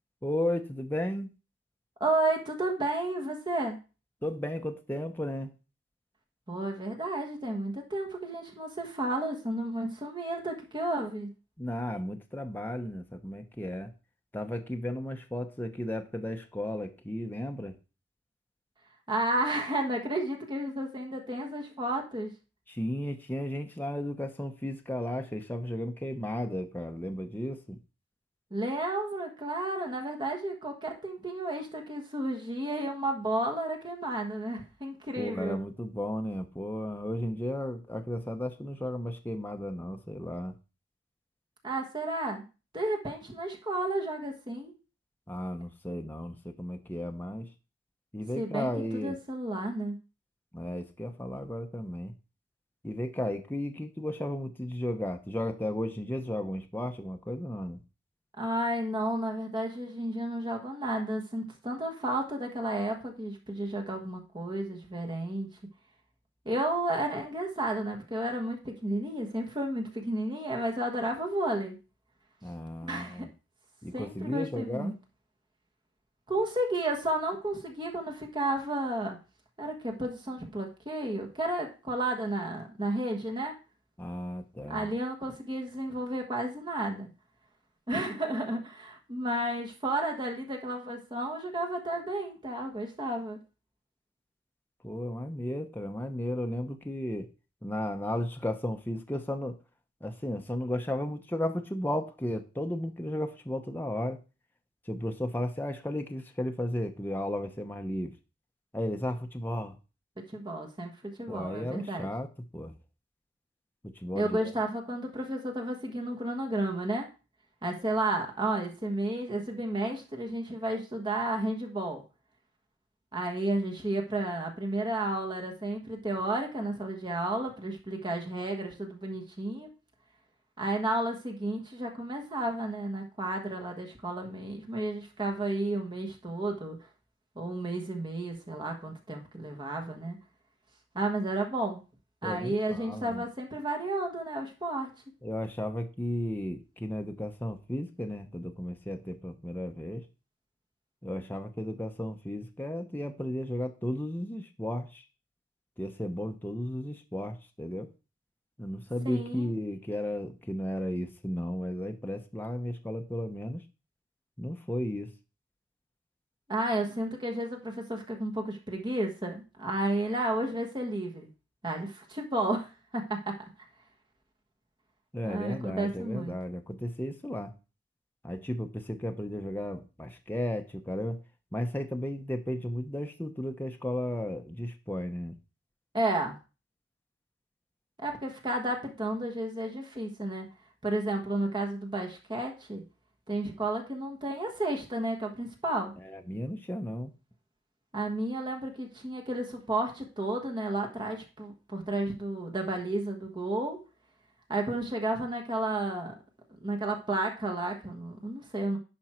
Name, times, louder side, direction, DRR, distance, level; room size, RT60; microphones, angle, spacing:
voice 1, 0.2-1.3 4.2-5.5 11.6-13.9 14.3-17.7 22.7-27.8 35.2-40.5 45.3-47.5 48.1-49.2 50.5-52.1 52.8-57.8 72.4-73.3 73.8-74.9 84.0-84.9 94.8-97.3 97.6-99.6 100.0-104.2 104.9-108.1 108.7-109.8 111.3-112.3 112.5-112.8 113.8-114.5 142.2-143.2 145.2-150.1 151.0-155.0 155.8-157.9 158.6-163.6 164.4-165.1 175.1-177.5 178.2-181.2 181.5-185.4 196.0-197.1, left 1 dB, 10° left, 4 dB, 0.8 m, -34 dB
voice 2, 2.0-3.8 6.5-11.3 19.1-22.3 28.5-35.6 41.6-42.4 42.7-44.7 48.4-48.7 49.0-50.0 58.4-65.5 66.4-71.8 72.8-73.3 73.9-74.9 76.3-79.2 79.6-83.5 84.7-87.1 87.9-93.4 110.2-112.1 114.1-117.1 117.6-122.0 123.1-129.7 130.6-136.8 137.4-140.2 140.9-141.8 142.2-144.9 159.0-159.5 166.5-171.3 171.6-173.4 175.2-176.3 185.9-186.4 188.0-190.5 190.8-192.8 193.3-195.9 197.9-203.8 204.5-206.1 206.6-208.8, right 1 dB, 25° right, 1 dB, 1.4 m, -32 dB
11.0 x 5.3 x 4.4 m, 0.32 s
head